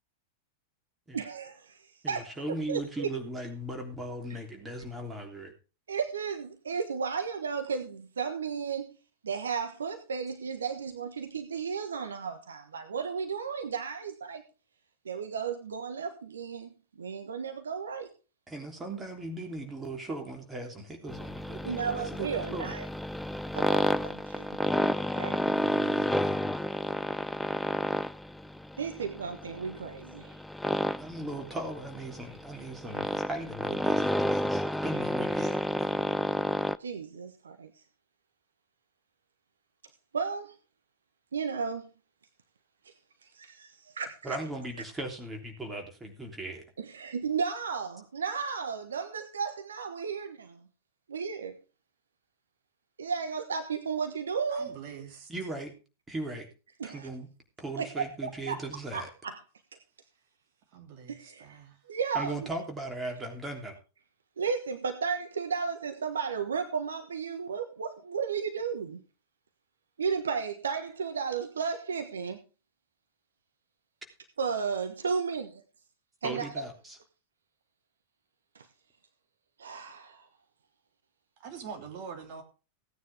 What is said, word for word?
Yeah. Yeah, show me what you look like butterball naked. That's my lingerie. It's just it's wild though, because some men that have foot fetishes, they just want you to keep the heels on the whole time. Like, what are we doing, guys? Like, there we go, going left again. We ain't gonna never go right. And then sometimes you do need the little short ones to have some heels on them. But you know, that's a different story. These people gonna think we crazy. I'm a little taller. I need some. I need some height. Jesus Christ. Well, you know. But I'm gonna be disgusted if you pull out the fake coochie head. No, no, don't discuss it now. We're here now. We're here. It ain't gonna stop you from what you're doing. I'm blessed. You right. You right. I'm gonna pull the fake coochie head to the side. I'm blessed. Yo. I'm gonna talk about her after I'm done now. Listen, for thirty-two dollars and somebody rip them off of you, what what what do you do? You done paid thirty-two dollars plus shipping for two minutes. forty dollars. I just want the Lord to know.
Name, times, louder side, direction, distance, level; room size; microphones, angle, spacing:
voice 1, 1.1-1.8 2.1-2.3 2.7-3.1 5.9-8.9 9.2-14.4 15.0-18.1 21.6-22.9 23.5-24.5 25.1-25.4 28.8-30.4 36.8-37.7 40.1-40.5 41.3-41.8 43.3-44.4 46.8-50.6 51.1-51.6 53.0-54.7 56.8-57.1 57.8-58.0 58.5-58.6 58.9-59.4 61.1-61.6 61.9-62.4 64.4-69.0 70.0-72.4 74.4-75.6 76.2-76.7 78.5-78.7 79.6-80.2, right 6 dB, 70° right, 1.3 m, -34 dB
voice 2, 2.0-5.5 18.5-22.7 25.4-26.4 31.0-35.9 44.2-46.6 55.3-55.7 56.1-56.5 56.8-57.3 57.6-59.1 62.1-63.7 76.2-77.0, right 2 dB, 15° right, 3.2 m, -38 dB
sound 1, 21.1-36.8, left 1 dB, 5° left, 0.5 m, -31 dB
voice 3, 54.5-55.3 60.7-61.8 81.4-82.4, right 6 dB, 45° right, 3.3 m, -44 dB
17.0 x 9.5 x 3.5 m
figure-of-eight pair, 90°, 0 cm